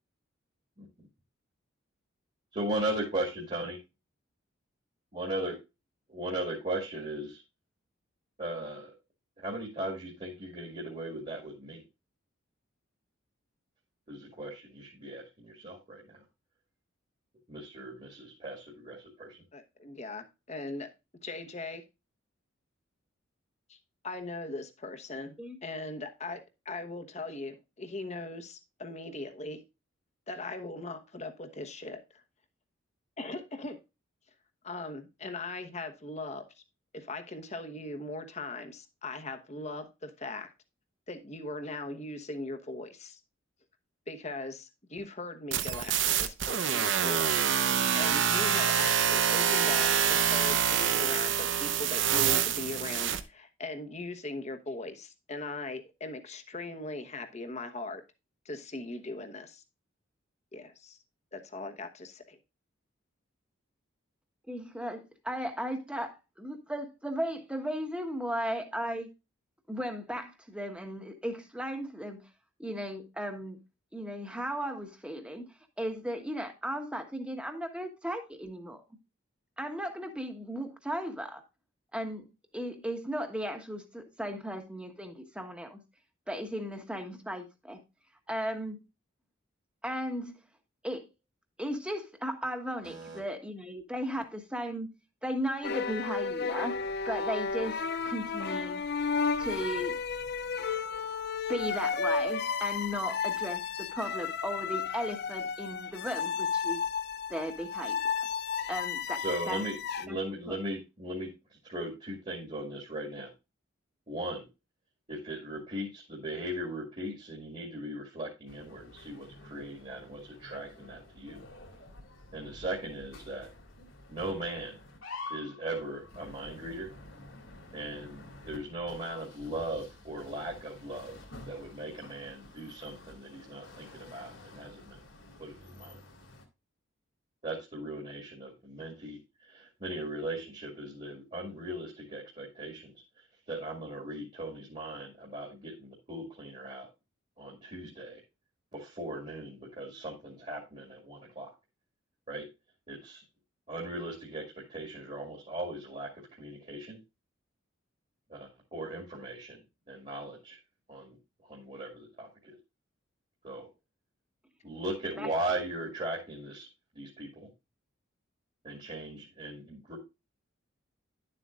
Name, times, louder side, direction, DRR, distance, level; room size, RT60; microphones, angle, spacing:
voice 1, 2.6-3.8 5.1-5.6 6.1-7.4 8.4-8.9 9.4-11.8 14.1-16.2 17.5-19.4 92.8-93.2 109.2-111.3 111.6-113.3 114.1-114.5 115.1-121.4 122.3-123.5 124.1-124.8 125.3-126.9 127.7-131.2 131.4-135.0 135.4-136.0 137.4-139.2 139.5-142.9 143.5-146.9 147.4-148.2 148.7-151.5 152.3-152.5 152.9-153.2 153.7-157.0 158.3-159.6 159.9-160.6 160.9-161.2 161.4-162.6 163.4-163.7 164.6-166.7 167.0-167.5 168.6-170.0, right 1 dB, 35° right, -1 dB, 2.0 m, -38 dB
voice 2, 19.5-20.9 21.2-21.8 23.7-23.8 24.0-25.3 25.6-29.6 30.3-32.2 33.2-33.8 34.6-36.5 36.9-40.5 41.1-43.2 44.1-47.3 47.6-58.0 58.4-59.6 60.5-61.0 61.3-62.4, left 2 dB, 35° left, 8 dB, 1.1 m, -40 dB
sound 1, 45.5-53.2, right 8 dB, 65° right, 0.8 m, -26 dB
voice 3, 64.5-69.1 69.7-72.2 72.6-73.6 73.9-75.5 75.8-78.8 79.6-81.4 81.9-85.8 86.3-87.8 88.3-88.8 89.8-90.4 90.8-91.1 91.6-94.9 95.2-96.7 97.0-98.8 99.4-100.0 101.5-106.8 107.3-108.0 108.7-109.2 109.5-109.6 110.1-110.6 165.2-165.3, equal, 5° right, 5 dB, 1.3 m, -36 dB
Violin in the hotel, 95.6-110.1, left 5 dB, 50° left, 0.5 m, -33 dB
sound 2, 118.5-136.5, left 2 dB, 75° left, 2.7 m, -49 dB
11.0 x 7.6 x 2.4 m, 0.26 s
head